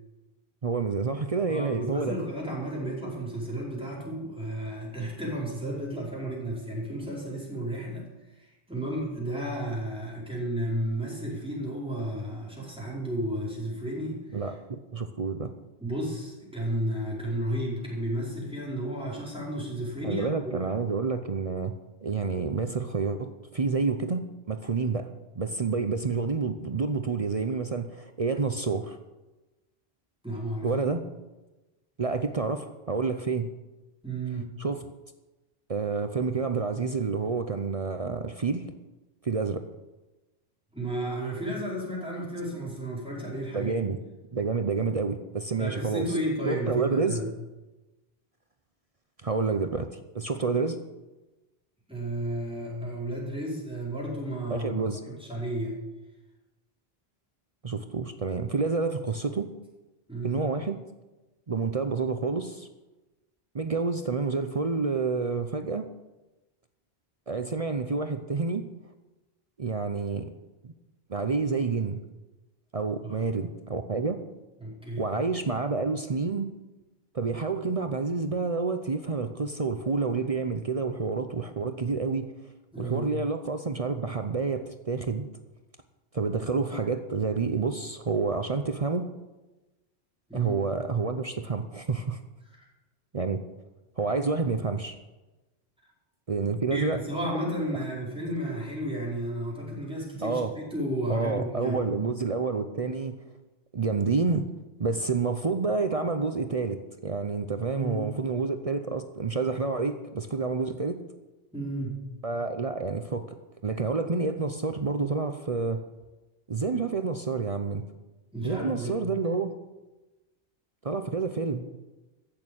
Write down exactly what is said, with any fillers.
هو زي صح كده، هي اه هو مازن ده. كنات عامة بيطلع في المسلسلات بتاعته آه، تلات أرباع المسلسلات بيطلع فيها مريض نفسي. يعني في مسلسل اسمه الرحلة، تمام، ده كان ممثل فيه إن هو شخص عنده شيزوفريني. لا ما شفتوش ده. بص كان كان رهيب، كان بيمثل فيها إن هو شخص عنده خلي شيزوفرينيا. بالك انا عايز اقول لك ان يعني باسل خياط في زيه كده مدفونين بقى، بس بس مش واخدين دور بطولي زي مين مثلا؟ اياد نصار. لا ما ولا أعرفه. ده؟ لا اكيد تعرفه، هقول لك فين. أمم. شفت آه فيلم كريم عبد العزيز اللي هو كان آه الفيل، الفيل الازرق؟ ما أنا في ناس أنا سمعت عنه كتير بس ما ما اتفرجتش عليه ده الحقيقة. جامد، ده جامد، ده جامد قوي، بس ده ماشي قصته إيه خلاص. طيب؟ شفت اولاد بيحكي عن رزق؟ إيه؟ هقول لك دلوقتي، بس شفت اولاد رزق آه، أولاد رزق آه، برضو ما اخر ما جزء؟ اتفرجتش عليه يعني. ما شفتوش، تمام. الفيل الازرق ده في قصته ان هو أمم. واحد بمنتهى البساطه خالص، متجوز تمام وزي الفل، آه، فجأة سمع إن في واحد تاني يعني عليه زي جن أو مارد أو حاجة، أوكي. وعايش معاه بقاله سنين. فبيحاول كده عبد العزيز بقى دوت يفهم القصة والفولة وليه بيعمل كده، وحوارات وحوارات كتير قوي. والحوار ليه أمم. علاقة أصلا مش عارف بحباية بتتاخد، فبيدخله في حاجات غريبة. بص هو عشان تفهمه، هو أمم. هو أنت مش تفهمه. يعني هو عايز واحد ما يفهمش، لأن الفيل اوكي بس هو الأزرق. عامة فيلم حلو يعني، أنا أعتقد إن في ناس كتير اه شافته اه، وعجبهم اول يعني. الجزء الاول والتاني جامدين، بس المفروض بقى يتعمل جزء تالت. يعني انت فاهم، هو المفروض ان الجزء التالت اصلا مش عايز احرقه عليك، بس المفروض يتعمل جزء تالت. امم. فلا يعني فكك. لكن اقول لك مين اياد نصار برضو طلع في. ازاي مش عارف اياد نصار يا عم انت؟ مش اياد عارف نصار ده بجد. اللي هو طلع في كذا فيلم.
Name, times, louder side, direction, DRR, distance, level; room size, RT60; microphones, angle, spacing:
voice 1, 0.6-2.1 14.3-15.5 20.0-21.7 22.0-25.1 25.3-29.0 30.6-31.0 32.0-33.5 34.6-34.8 35.7-38.7 39.2-39.6 43.5-44.0 44.3-46.1 46.5-47.2 49.2-50.8 54.5-55.0 57.6-59.5 60.2-60.8 61.5-62.7 63.5-65.9 67.3-68.7 69.6-70.3 70.6-70.7 71.1-72.0 72.7-74.2 75.0-76.5 77.1-82.3 82.8-85.3 86.1-89.1 90.3-92.2 93.1-93.4 94.0-95.0 96.3-97.0 97.7-97.8 100.2-100.5 101.1-103.2 103.7-104.5 104.8-111.0 112.2-113.3 113.6-115.8 116.5-117.8 118.4-119.5 120.8-121.7, right 4 dB, 40° right, 8 dB, 0.7 m, -29 dB
voice 2, 1.5-8.0 8.4-14.2 15.8-20.7 30.2-30.8 34.0-34.5 40.7-43.7 45.6-47.2 51.9-54.7 55.1-55.8 60.1-60.4 73.0-73.3 74.6-75.1 82.7-83.1 90.3-90.6 92.5-92.6 96.4-101.8 107.7-108.2 111.5-112.0 118.3-119.0, right 1 dB, 5° right, -5 dB, 5.0 m, -33 dB
15.0 x 6.7 x 8.9 m, 1.1 s
omnidirectional pair, 1.1 m